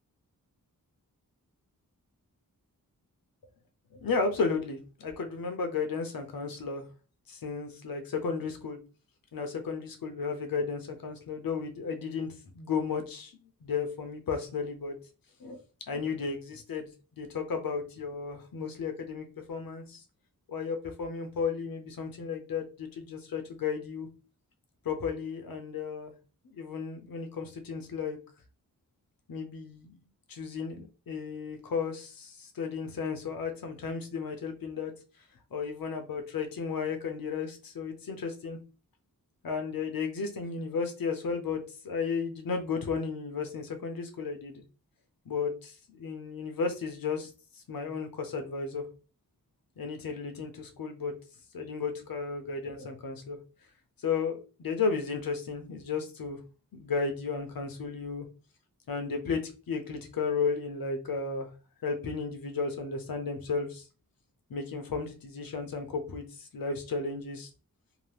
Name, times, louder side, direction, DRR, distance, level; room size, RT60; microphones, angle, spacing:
voice 1, 4.0-6.9 7.3-8.8 9.3-12.3 12.5-13.3 13.6-15.0 15.4-15.6 15.9-20.0 20.5-24.1 24.8-26.1 26.4-28.2 29.3-30.0 30.3-34.9 35.5-38.6 39.4-44.6 45.3-47.3 47.5-48.8 49.8-51.1 51.5-53.4 54.0-56.4 56.7-58.3 58.9-61.5 61.8-63.8 64.5-67.5, left 5 dB, 80° left, 6 dB, 0.8 m, -34 dB
2.8 x 2.1 x 3.2 m, 0.34 s
wide cardioid pair, 120°, 35 cm